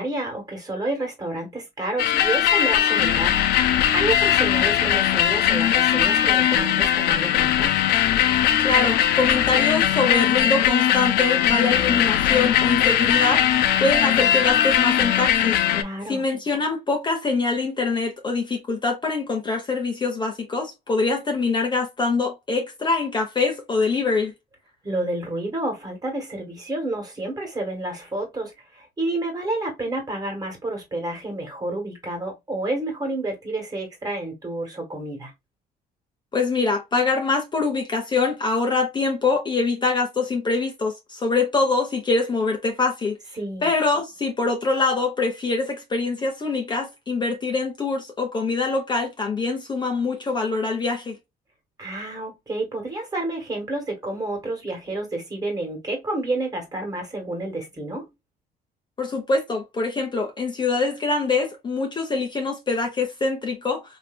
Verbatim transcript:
o que solo hay restaurantes caros y eso me hace notar. ¿Hay otras señales menos obvias en las reseñas que recomiendas tomar en cuenta? Claro, comentarios sobre ruido constante, mala iluminación o inseguridad pueden hacer que gastes más en taxis. Si Claro. mencionan poca señal de internet o dificultad para encontrar servicios básicos, podrías terminar gastando extra en cafés o delivery. Lo del ruido o falta de servicios no siempre se ven las fotos. Y dime, ¿vale la pena pagar más por hospedaje mejor ubicado o es mejor invertir ese extra en tours o comida? Pues mira, pagar más por ubicación ahorra tiempo y evita gastos imprevistos, sobre todo si quieres moverte fácil. Sí. Pero si por otro lado prefieres experiencias únicas, invertir en tours o comida local también suma mucho valor al viaje. Ah, ok. ¿Podrías darme ejemplos de cómo otros viajeros deciden en qué conviene gastar más según el destino? Por supuesto, por ejemplo, en ciudades grandes muchos eligen hospedaje céntrico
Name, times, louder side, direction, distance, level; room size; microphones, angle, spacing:
voice 1, 0.0-3.4 3.9-7.7 15.7-16.2 24.8-35.3 43.3-43.7 51.8-58.1, right 2 dB, 20° right, 1.6 m, -29 dB
sound 1, 2.0-15.8, left 11 dB, 70° left, 0.4 m, -20 dB
voice 2, 8.6-13.4 13.8-15.6 16.1-24.3 36.3-43.2 43.6-51.1 59.0-63.8, left 4 dB, 25° left, 0.8 m, -24 dB
3.2 x 2.8 x 2.3 m
cardioid pair, 110°, 17 cm